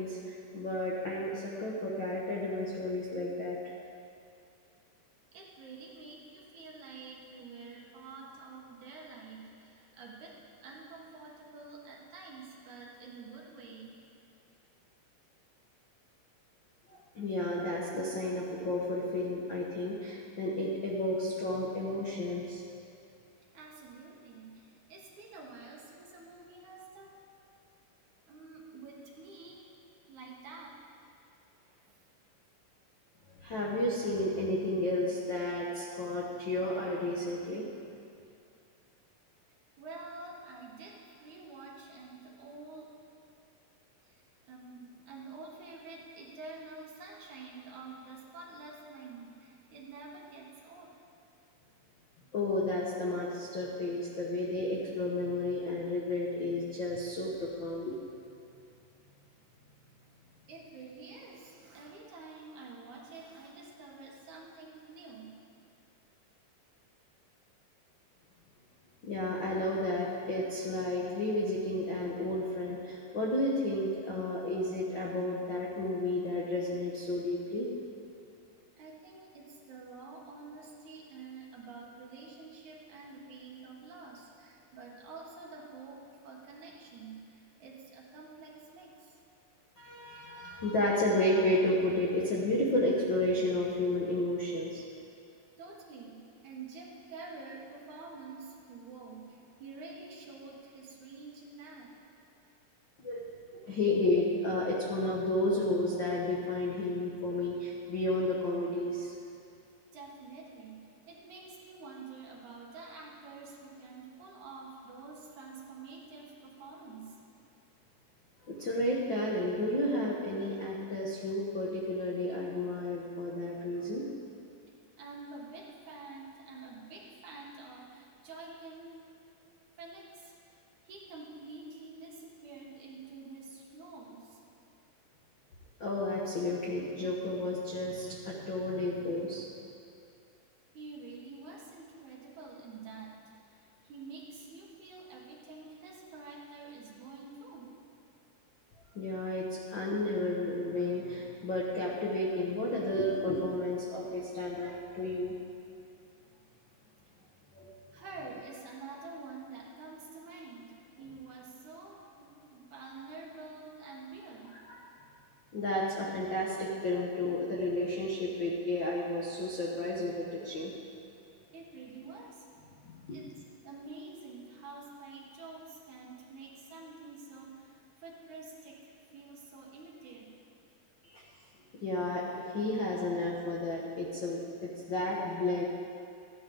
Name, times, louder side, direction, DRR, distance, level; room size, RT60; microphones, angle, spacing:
voice 1, 0.0-3.6 16.9-22.6 33.4-37.7 52.3-57.9 69.0-77.7 89.8-94.8 103.0-103.2 103.6-109.1 118.5-124.1 135.8-139.4 148.9-155.4 157.5-157.7 164.7-164.8 165.5-170.7 172.8-173.2 181.0-181.2 181.8-182.2 182.5-185.6, left 1 dB, 80° left, -4 dB, 1.0 m, -32 dB
voice 2, 5.3-13.9 23.5-27.2 28.3-29.7 30.1-30.8 31.7-32.0 39.8-42.9 44.0-44.2 44.4-50.9 60.5-65.4 78.8-89.2 95.6-102.0 109.9-117.2 125.0-129.0 129.8-130.3 130.8-134.4 140.7-143.2 143.5-147.8 157.9-164.6 171.5-172.5 173.1-180.3, right 3 dB, 65° right, -3 dB, 2.7 m, -48 dB
15.0 x 10.0 x 3.9 m, 2.5 s
omnidirectional pair, 4.0 m